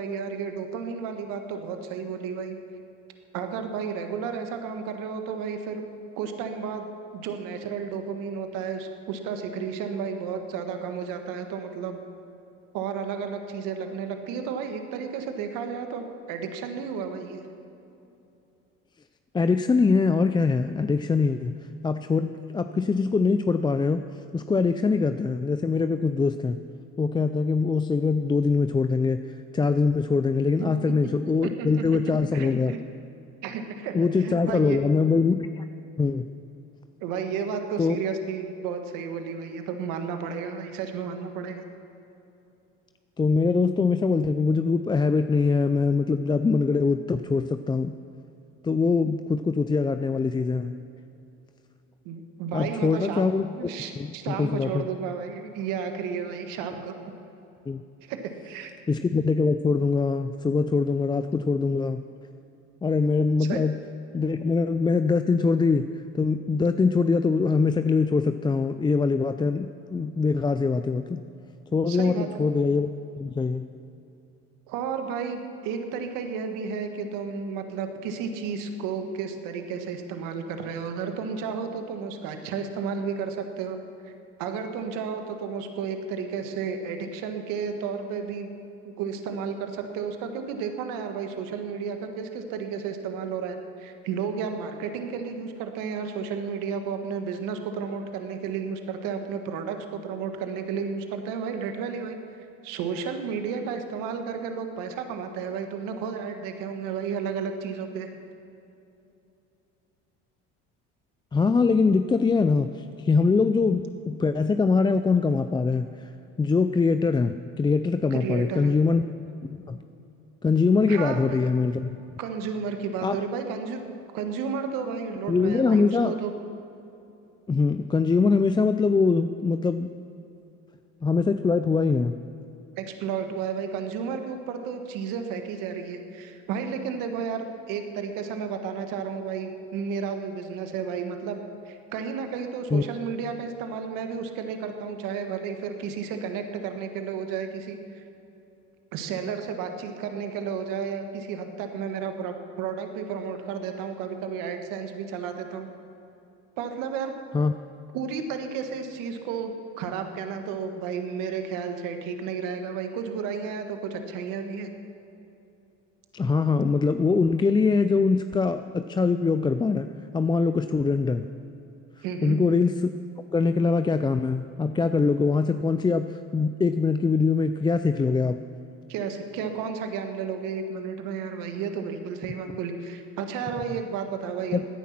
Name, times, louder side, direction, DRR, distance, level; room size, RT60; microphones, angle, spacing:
voice 1, 0.0-2.6 3.3-5.8 6.2-12.0 12.7-17.4 30.6-31.1 31.4-31.7 32.3-32.8 33.4-34.8 37.0-41.6 52.1-57.1 58.0-58.7 63.4-63.6 71.9-72.4 74.7-83.8 84.0-84.1 84.4-88.5 88.8-102.2 102.6-108.1 118.1-118.8 120.9-121.5 122.2-123.8 124.1-126.3 132.8-148.0 148.9-155.7 156.6-157.1 157.9-164.7 172.0-172.4 178.9-184.7, right 6 dB, 75° right, 6 dB, 1.6 m, -32 dB
voice 2, 19.3-21.5 21.8-24.0 24.3-26.6 27.0-29.2 29.5-32.7 33.9-35.6 36.0-36.3 37.8-38.0 43.2-47.9 48.6-50.8 52.5-53.7 54.0-54.1 54.4-54.8 57.7-57.8 58.9-62.0 62.8-63.7 64.1-71.2 71.7-72.9 73.2-73.6 111.3-116.1 116.4-119.0 119.5-119.8 120.4-122.0 123.0-123.2 125.3-126.1 127.5-129.9 131.0-132.1 142.7-142.8 157.3-157.5 166.1-169.9 170.1-171.3 172.2-172.9 173.3-178.4 184.5-184.7, left 4 dB, 15° left, 9 dB, 0.4 m, -23 dB
16.0 x 10.0 x 5.9 m, 2.8 s
supercardioid pair, 90°, 33 cm